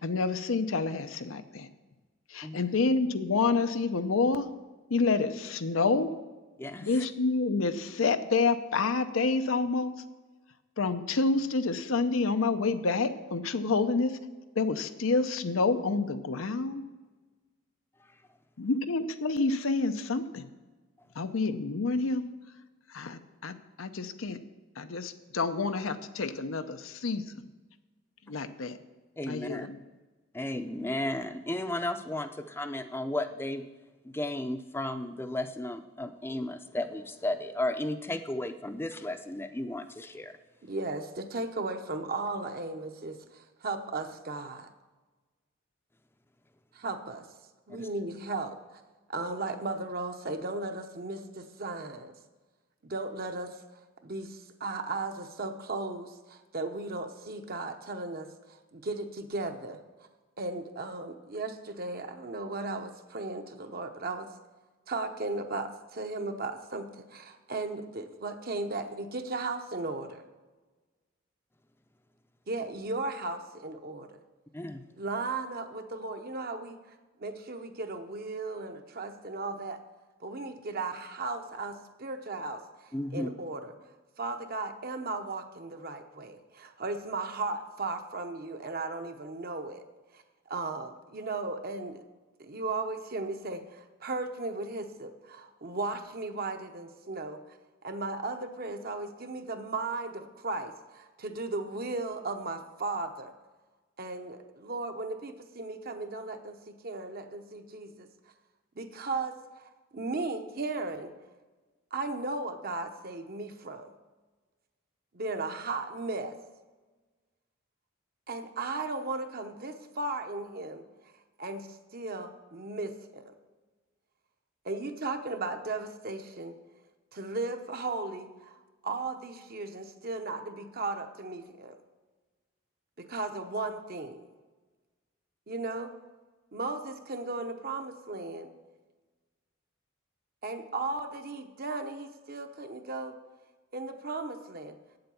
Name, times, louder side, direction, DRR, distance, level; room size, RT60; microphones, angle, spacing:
voice 1, 0.0-1.7 2.3-4.5 4.9-6.1 6.8-9.9 10.8-14.2 14.6-16.8 18.6-20.5 21.2-22.2 22.9-24.4 24.8-27.5 28.3-28.8 29.3-29.8, left 4 dB, 90° left, 10 dB, 0.7 m, -28 dB
voice 2, 2.4-2.7 6.6-7.0 29.2-29.7 30.3-33.6 34.0-40.3 47.8-47.9 74.5-74.8 82.9-83.3, left 1 dB, 10° left, 9 dB, 0.5 m, -34 dB
voice 3, 40.6-44.7 46.7-47.2 47.7-48.8 49.1-52.1 52.8-53.6 54.0-59.8 60.4-64.3 64.9-70.2 72.5-74.1 74.9-76.9 77.2-79.8 80.2-83.7 84.2-89.8 90.1-90.2 90.5-92.0 92.4-97.4 97.8-103.3 104.0-108.1 108.8-111.1 111.9-113.9 115.1-116.3 118.3-120.8 121.4-123.3 124.6-126.6 127.1-131.8 133.0-134.2 135.5-135.9 136.5-138.5 140.4-143.2 143.7-144.8, right 3 dB, 50° right, 6 dB, 0.9 m, -36 dB
8.8 x 7.8 x 7.0 m, 1.2 s
head